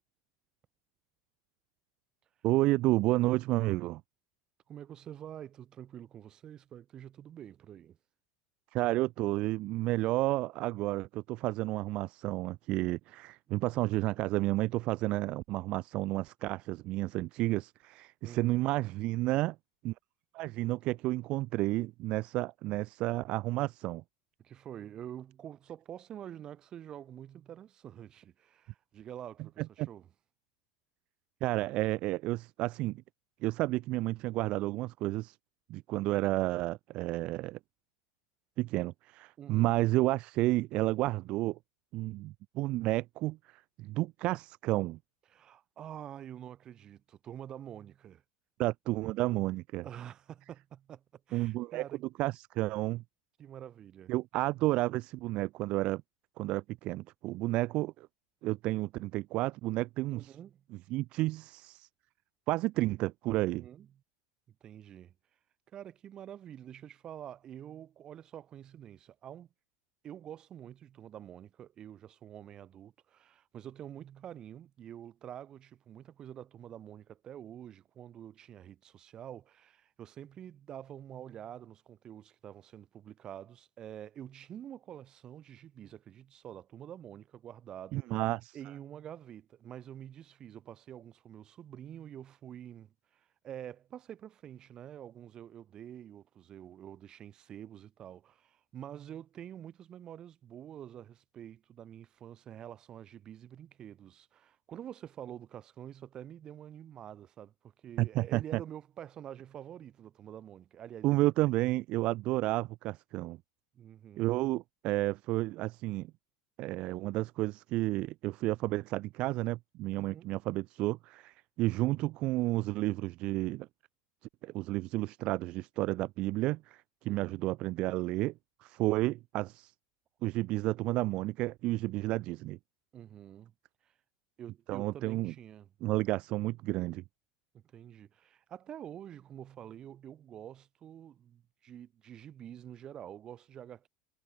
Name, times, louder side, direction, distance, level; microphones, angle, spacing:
voice 1, 2.4-4.0 8.7-19.5 19.8-19.9 20.3-24.0 29.8-29.9 31.4-33.0 33.4-35.4 35.7-37.6 38.6-41.6 41.9-43.4 43.8-45.0 48.6-49.8 51.3-51.8 52.2-53.0 54.1-56.0 56.4-58.1 58.4-60.4 60.9-61.9 62.5-63.6 87.9-88.6 108.0-108.6 111.0-113.4 114.2-116.1 116.6-123.7 124.4-128.3 128.6-129.7 130.2-132.6 134.7-135.3 135.8-137.0, right 18 dB, 50° right, 1.0 m, -31 dB
voice 2, 4.7-8.0 18.2-18.6 24.4-30.1 39.4-39.8 45.3-48.2 49.8-52.1 53.4-54.1 60.1-60.6 63.4-63.9 64.5-65.1 65.7-69.5 70.0-88.2 88.5-111.3 113.7-114.3 119.9-120.3 127.0-127.5 132.9-133.5 133.8-133.9 134.4-135.7 137.5-143.9, right 10 dB, 35° right, 5.5 m, -47 dB
supercardioid pair, 125°, 2 cm